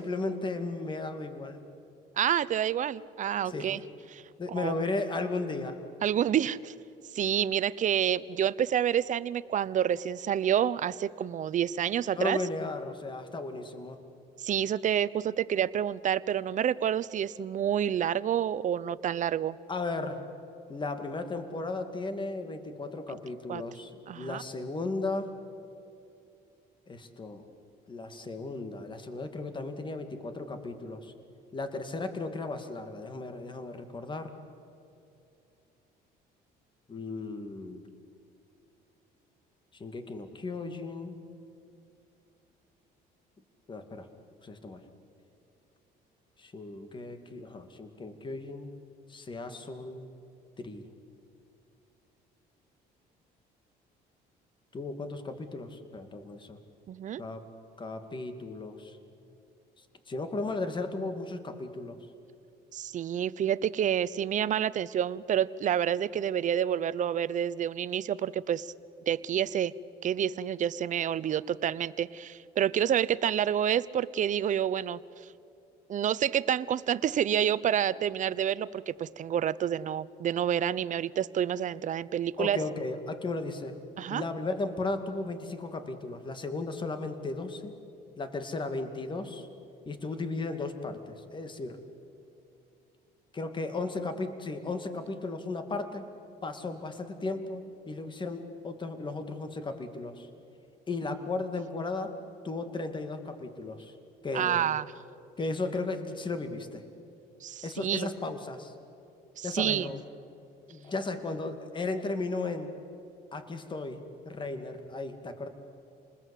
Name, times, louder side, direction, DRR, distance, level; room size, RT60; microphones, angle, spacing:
voice 1, 0.0-1.6 3.5-3.7 4.4-5.8 12.1-14.0 19.7-20.2 20.7-25.3 26.9-27.5 27.9-31.1 31.5-34.3 36.9-37.9 39.7-41.2 43.7-44.1 44.4-44.8 46.4-48.7 49.1-50.1 50.6-50.9 54.7-56.6 57.2-57.5 57.8-59.0 60.1-62.0 82.4-83.7 84.1-87.7 88.2-89.5 89.9-91.8 93.3-96.1 96.4-100.3 100.9-102.2 102.4-103.9 104.2-104.7 105.4-106.8 107.6-108.7 109.4-110.0 110.7-112.7 113.3-115.5, left 3 dB, 30° left, 8 dB, 2.3 m, -35 dB
voice 2, 2.2-3.8 4.1-4.2 4.5-4.7 6.0-6.7 7.1-12.4 14.4-19.6 23.5-23.6 24.1-24.4 56.9-57.2 62.7-68.7 69.1-69.7 70.0-75.0 75.9-82.6 84.0-84.2 104.3-104.8 107.4-108.1 109.4-109.9, right 9 dB, 45° right, 18 dB, 0.8 m, -28 dB
28.5 x 20.5 x 8.4 m, 2.7 s
cardioid pair, 110°, 17 cm